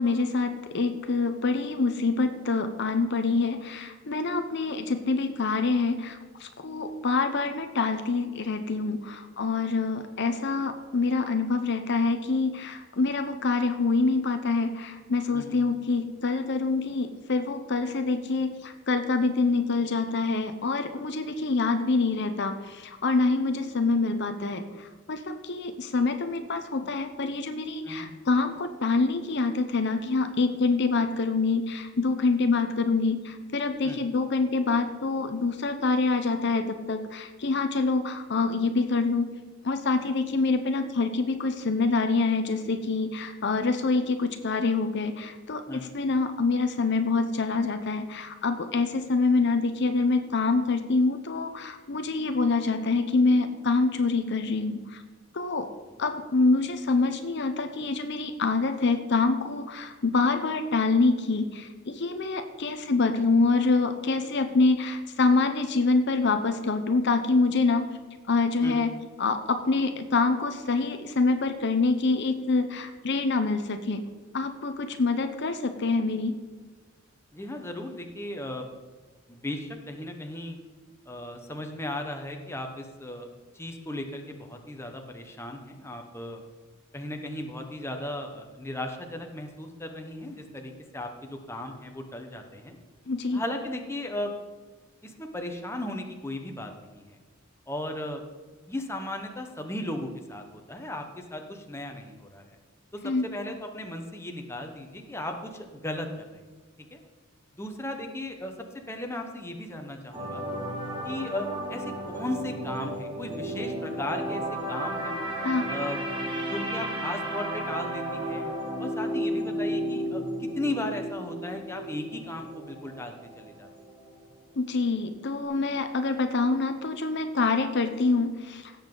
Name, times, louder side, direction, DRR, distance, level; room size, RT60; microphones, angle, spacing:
voice 1, 0.0-39.3 39.6-55.0 55.3-55.7 56.0-67.9 68.3-74.0 74.3-76.4 93.1-93.4 103.0-103.2 115.4-115.7 124.6-128.8, left 3 dB, 60° left, 8 dB, 0.8 m, -26 dB
voice 2, 77.3-78.7 79.3-80.6 81.1-83.3 83.5-86.4 86.9-92.8 93.3-94.3 95.0-97.2 97.7-98.2 98.7-102.6 103.0-106.4 106.9-107.0 107.6-110.5 111.0-115.2 115.7-116.0 116.2-118.5 118.8-123.7, left 1 dB, 15° left, 3 dB, 1.2 m, -36 dB
sound 1, 110.1-124.3 124.6-124.8, equal, 25° right, 1.9 m, -33 dB
16.5 x 7.2 x 3.9 m, 1.4 s
head